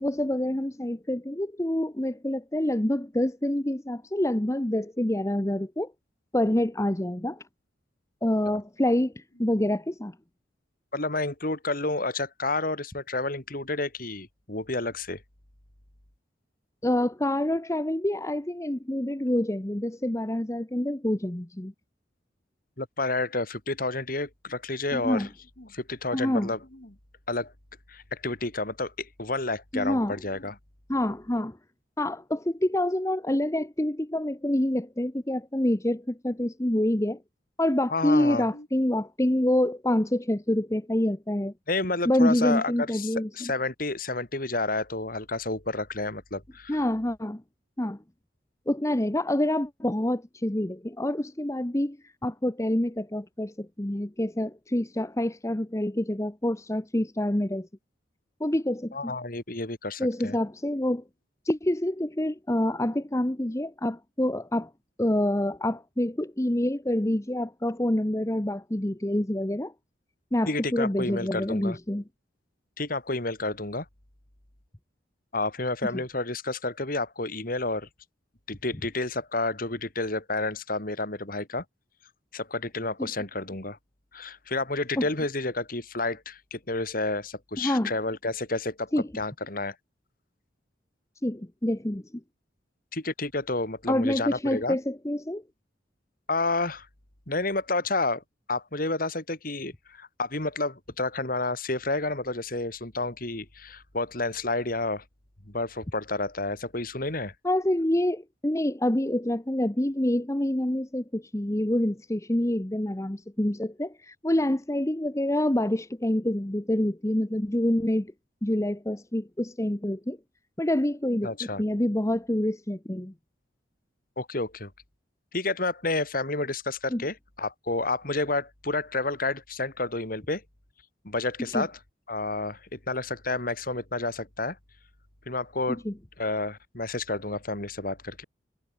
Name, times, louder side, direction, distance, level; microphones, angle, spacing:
voice 1, 0.0-5.9 6.3-7.4 8.2-10.1 16.8-21.7 24.9-25.3 26.1-26.5 29.7-30.1 30.9-31.6 32.0-37.2 37.6-41.5 42.1-43.5 46.7-47.4 47.8-48.0 48.7-52.0 52.2-57.7 58.4-59.1 60.0-61.0 61.4-64.7 65.0-69.7 70.3-72.0 75.8-75.9 83.0-83.1 85.0-85.1 87.6-87.9 88.9-89.0 91.2-92.0 93.9-95.4 107.4-118.1 118.4-120.2 120.6-121.3 121.6-123.1 126.9-127.0 131.5-131.7 135.8-135.9, left 1 dB, 15° left, 0.9 m, -27 dB
voice 2, 10.9-15.2 22.8-25.3 25.6-26.9 27.3-27.5 27.9-30.6 37.9-38.6 41.7-46.8 58.9-60.3 70.5-71.8 72.8-73.8 75.3-77.9 78.5-81.6 82.3-83.8 84.1-89.7 92.9-94.8 96.3-96.9 97.3-98.2 98.5-105.0 105.5-107.3 121.2-121.6 124.2-124.7 125.3-130.4 131.0-131.8 132.1-134.6 135.3-135.8 136.2-138.2, left 2 dB, 50° left, 3.3 m, -30 dB
head